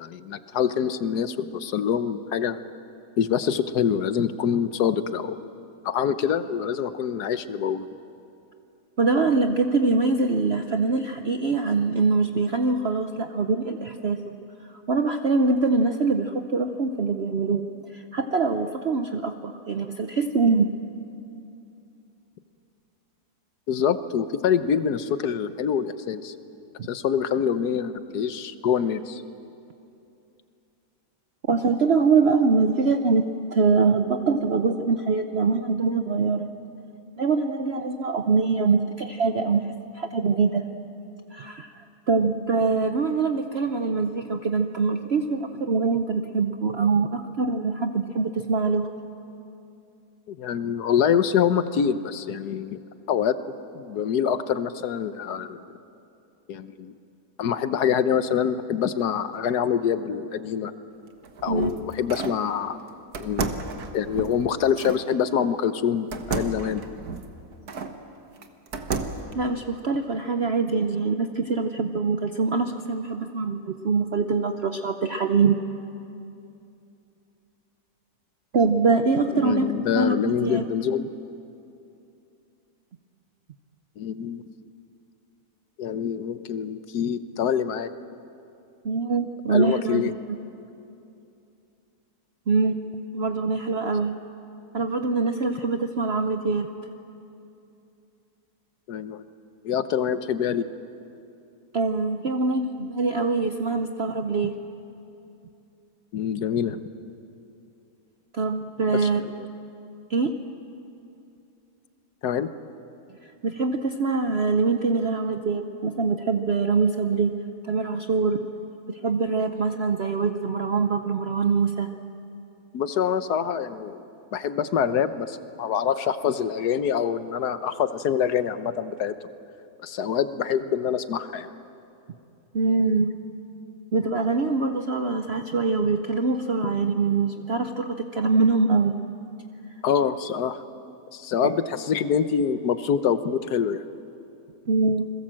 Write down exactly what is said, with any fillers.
يعني إنك تحاول تلمس الناس وتوصّل لهم حاجة مش بس صوت حلو، لازم تكون صادق. لو لو هاعمل كده يبقى لازم أكون عايش اللي باقوله. وده بقى اللي بجد بيميز الفنان الحقيقي عن إنه مش بيغني وخلاص، لأ هو بينقل إحساسه، وأنا باحترم جدًا الناس اللي بيحطوا روحهم في اللي بيعملوه، حتى لو صوتهم مش الأقوى يعني بس بتحس بيهم. بالضبط، وفي فرق كبير بين الصوت الحلو والإحساس. الإحساس هو اللي بيخلّي الأغنية تعيش جوّه الناس. وعشان كده عمري بقى ما المزيكا كانت هتبطل تبقى جزء من حياتنا مهما الدنيا اتغيرت، دايمًا هنرجع نسمع أغنية ونفتكر حاجة أو نحس بحاجة جديدة. طب بما إننا بنتكلم عن المزيكا وكده، أنت ما قُلتليش مين أكتر مغني أنت بتحبه أو أكتر حد بتحب تسمع له؟ يعني والله بُصّي هم كتير، بس يعني أوقات باميل أكتر مثلًا آآ يعني أمّا أحب حاجة هادية مثلًا أحب أسمع أغاني عمرو دياب القديمة، أو باحب أسمع إمم، يعني هو مختلف شوية بس باحب أسمع أم كلثوم أيام زمان. لأ مش مختلف ولا حاجة عادي يعني ناس كتيرة بتحب أم كلثوم، أنا شخصيًا باحب أسمع أم كلثوم وفريد الأطرش وعبد الحليم. طب إيه أكتر أغنية إمم، ده بتحبها لعمرو جميل جدًا، دياب؟ ذوقي. إمم، يعني ممكن في تملّي معاك، إمم، أغنية ألومك حلوة ليه. جدًا. إمم، برضه أغنية حلوة أوي. أنا برضه من الناس اللي بتحب تسمع لعمرو دياب. أيوه. إيه أكتر أغنية بتحبيها ليه؟ آآ في أغنية باحبها ليه أوي اسمها مستغرب ليه. إمم، جميلة. طب بس إيه؟ كمان؟ بتحب تسمع لمين تاني غير عمرو دياب؟ مثلًا بتحب رامي صبري، تامر عاشور، بتحب الراب مثلًا زي ويجز، مروان بابلو، مروان موسى؟ بُصّي، هو أنا الصراحة يعني باحب أسمع الراب، بس ما باعرفش أحفظ الأغاني أو إن أنا أحفظ أسامي الأغاني عامةً بتاعتهم، بس أوقات باحب إن أنا أسمعها يعني. إمم، بتبقى أغانيهم برضه صعبة ساعات شوية وبيتكلموا بسرعة يعني مش بتعرف تلقط الكلام منهم أوي. آه الصراحة، بس أوقات بتحسسِك إن أنتِ مبسوطة وفي mood حلو يعني. إمم.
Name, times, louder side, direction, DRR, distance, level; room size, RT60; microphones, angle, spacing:
voice 1, 0.0-2.6 3.2-5.4 5.8-7.9 23.7-26.3 26.9-29.2 50.3-52.8 53.1-53.4 53.7-55.6 56.5-56.9 57.4-60.7 61.4-62.8 63.2-63.5 63.9-66.8 79.3-81.1 84.0-84.4 85.8-87.9 89.5-90.1 98.9-99.2 99.6-100.7 106.1-106.8 108.9-109.0 112.2-112.5 122.7-124.0 124.3-129.1 129.8-131.5 139.8-140.6 141.1-143.8, left 8 dB, 75° left, 11 dB, 1.5 m, -25 dB
voice 2, 9.0-14.3 14.9-17.7 17.9-20.7 26.8-26.9 31.5-33.3 33.5-36.5 37.2-39.7 39.9-40.6 41.3-41.7 42.1-48.9 61.5-61.7 69.3-75.6 78.5-80.6 88.8-90.0 90.3-90.4 92.5-92.8 93.1-94.2 94.7-96.7 101.7-104.6 108.3-109.2 110.1-110.4 113.4-117.3 117.6-118.4 118.9-121.9 132.5-133.1 133.9-138.9 141.4-141.5 144.7-145.1, right 4 dB, 50° right, 6 dB, 0.9 m, -23 dB
sound 1, 61.1-62.4 63.1-65.0 66.1-68.0 68.4-69.3, right 4 dB, 70° right, 1.9 m, -32 dB
29.0 x 21.5 x 7.6 m, 2.7 s
omnidirectional pair, 1.7 m